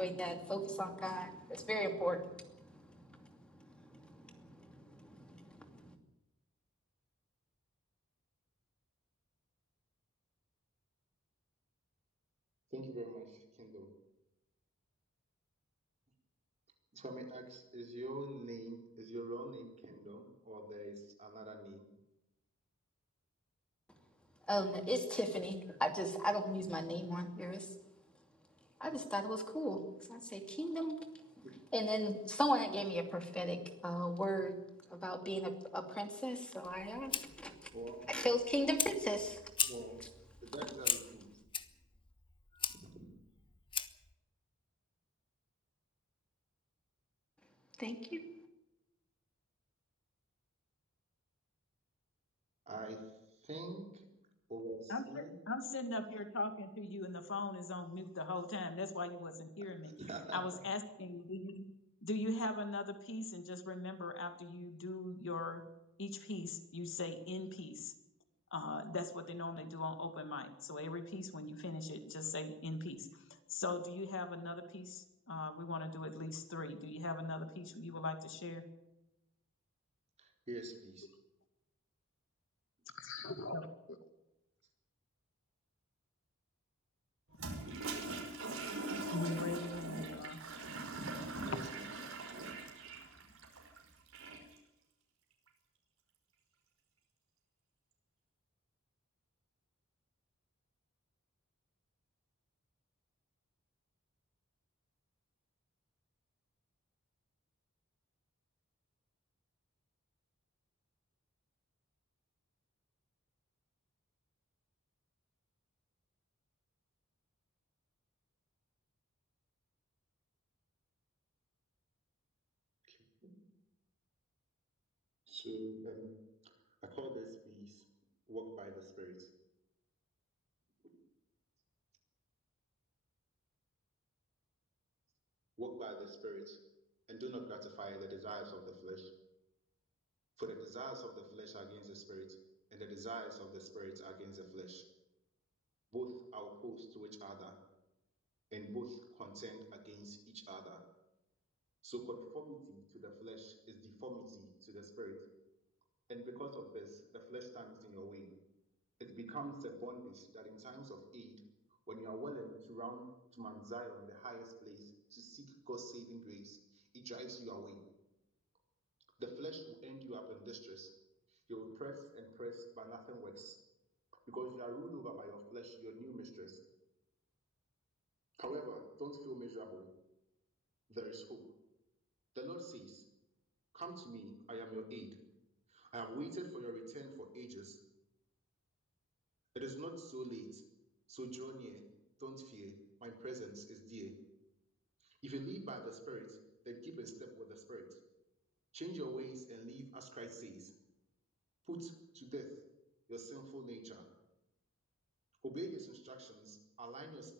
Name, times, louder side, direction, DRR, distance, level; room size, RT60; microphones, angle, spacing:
voice 1, 0.0-2.2 2.7-3.3 3.6-5.9 24.5-27.7 28.8-29.8 30.1-31.0 31.7-34.6 34.9-37.5 38.1-39.4 47.8-48.2, equal, 5° left, 5 dB, 2.6 m, -37 dB
voice 2, 12.7-13.9 16.9-21.9 31.4-31.5 37.7-38.1 39.6-40.0 40.4-41.3 42.8-43.1 52.7-53.0 53.4-54.0 54.5-55.3 60.0-60.6 80.2-81.1 91.4-91.9 122.9-123.3 125.3-126.1 126.4-126.5 126.9-127.8 128.3-129.3 135.6-136.6 137.1-139.1 140.4-142.3 142.7-144.8 145.9-147.6 148.5-150.8 151.8-155.2 156.1-158.3 159.0-161.4 161.9-167.8 169.2-170.9 171.5-173.5 174.3-176.6 178.4-179.9 180.9-181.4 182.3-183.0 183.7-185.1 185.7-187.8 189.5-190.6 191.1-191.8 192.2-192.7 193.0-194.1 195.0-196.4 196.6-198.0 198.7-200.7 201.7-202.5 203.1-204.0 205.4-207.3, right 1 dB, 30° right, 3 dB, 4.4 m, -47 dB
Fire, 36.6-44.1, left 7 dB, 25° left, 1.2 m, -41 dB
voice 3, 54.9-59.9 60.3-61.7 62.0-65.6 66.0-67.9 68.5-73.2 73.5-78.7 83.0-84.0 89.1-90.5, left 2 dB, 65° left, 9 dB, 2.2 m, -41 dB
Toilet flush, 87.3-94.6, right 2 dB, 70° right, 5.6 m, -42 dB
23.5 x 14.5 x 9.6 m, 0.89 s
head